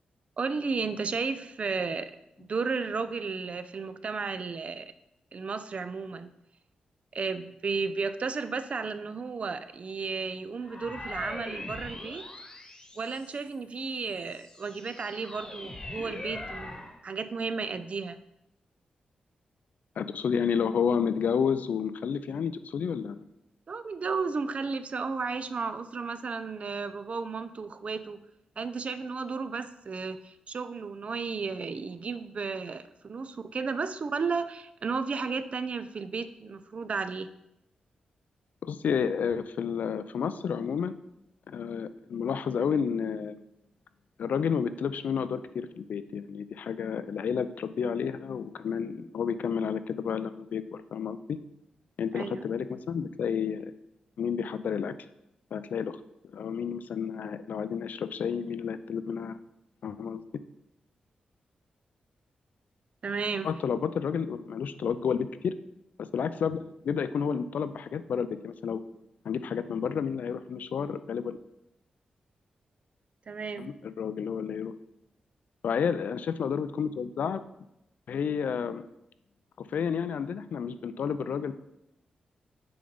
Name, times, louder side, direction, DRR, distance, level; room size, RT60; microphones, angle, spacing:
voice 1, 0.4-4.9 5.3-6.3 7.1-12.3 12.9-18.2 23.7-28.2 28.6-37.3 52.1-52.4 63.0-63.5 73.3-73.7, right 4 dB, 50° right, 12 dB, 0.4 m, -33 dB
sound 1, 10.6-13.5 14.1-17.0, left 1 dB, 25° left, 1.1 m, -41 dB
voice 2, 20.0-23.2 38.6-41.0 41.5-43.4 44.2-51.4 52.0-53.7 54.2-54.9 55.5-56.0 56.2-59.4 59.8-60.2 63.4-65.5 66.0-68.8 69.2-71.4 73.6-74.7 75.6-77.4 78.1-78.8 79.6-81.5, left 7 dB, 75° left, 12 dB, 0.4 m, -31 dB
6.8 x 3.8 x 5.3 m, 0.85 s
cardioid pair, 90°, 3 cm